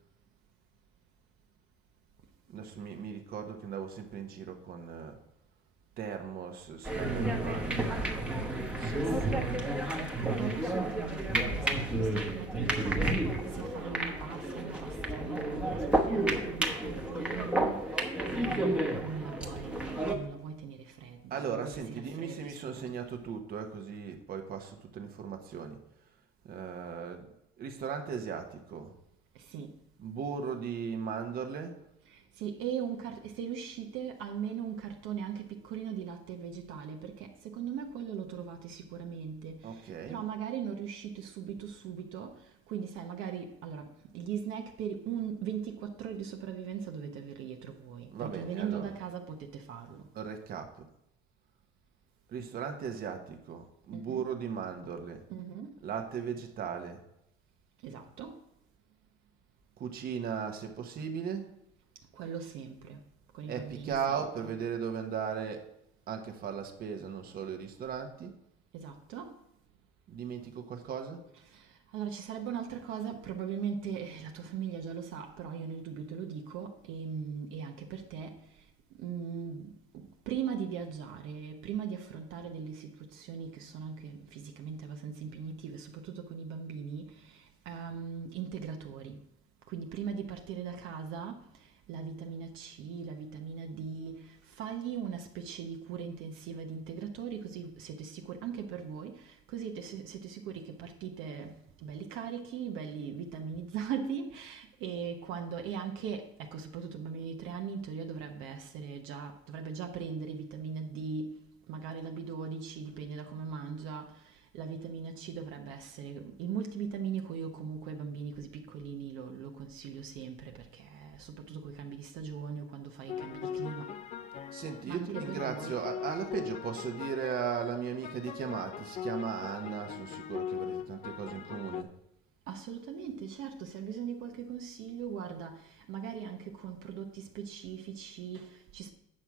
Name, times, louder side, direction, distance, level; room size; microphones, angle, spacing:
voice 1, 2.5-5.2 6.0-9.6 21.3-25.8 26.5-27.3 27.6-28.9 30.0-31.8 39.6-40.2 48.1-49.0 50.1-50.9 52.3-55.2 55.8-57.0 59.8-61.5 63.5-65.7 66.1-68.4 70.1-71.2 124.5-131.9, right 7 dB, 45° right, 1.2 m, -37 dB
sound 1, 6.8-20.1, right 1 dB, 5° right, 1.0 m, -31 dB
voice 2, 9.0-9.5 9.9-13.2 13.5-22.8 23.1-23.2 29.5-29.7 32.1-42.4 42.7-50.0 53.9-54.2 55.3-55.7 57.8-58.4 62.2-63.0 63.3-64.5 68.7-69.4 71.5-71.6 71.9-78.3 79.0-89.2 89.7-91.4 91.9-101.5 101.8-111.3 111.7-114.1 114.5-123.9 124.9-125.8 132.5-138.9, right 7 dB, 70° right, 1.0 m, -39 dB
sound 2, 123.1-131.8, left 9 dB, 35° left, 0.5 m, -40 dB
8.8 x 6.0 x 4.8 m
cardioid pair, 135°, 21 cm